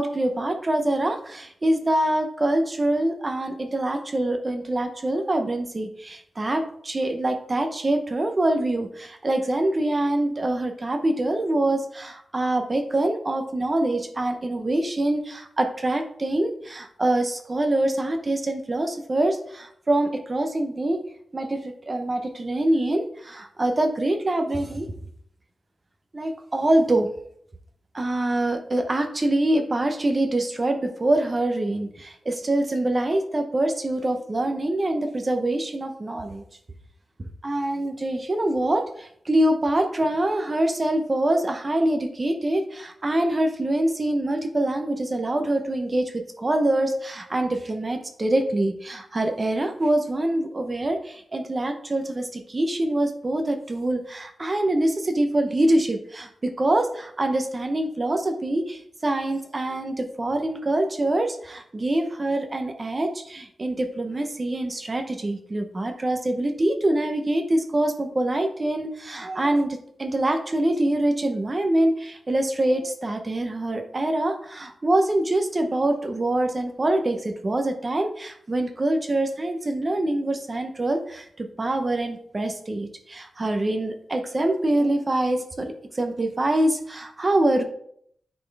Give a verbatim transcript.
Cleopatra era is the cultural and intellectual intellectual vibrancy that cha- like that shaped her worldview. Alexandria and uh, her capital was a beacon of knowledge and innovation, attracting uh, scholars, artists, and philosophers from across the Mediter- uh, Mediterranean. Uh, the Great Library, like although uh, uh, actually partially destroyed before her reign, still symbolized the pursuit of learning and the preservation of knowledge. And uh, you know what? Cleopatra herself was highly educated, and her fluency in multiple languages allowed her to engage with scholars and diplomats directly. Her era was one where intellectual sophistication was both a tool and a necessity for leadership, because understanding philosophy, science, and foreign cultures gave her an edge in diplomacy and strategy. Cleopatra's ability to navigate this cosmopolitan and intellectually rich environment illustrates that her era wasn't just about wars and politics, it was a time when culture, science, and learning were central to power and prestige. Her reign exemplifies, sorry, exemplifies how a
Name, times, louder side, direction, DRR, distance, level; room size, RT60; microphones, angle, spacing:
voice 1, 0.0-21.0 21.3-24.9 26.1-27.1 27.9-36.4 37.4-87.6, right 1 dB, 30° right, 6 dB, 0.7 m, -25 dB
9.7 x 4.2 x 3.4 m, 0.68 s
wide cardioid pair, 125°, 0 cm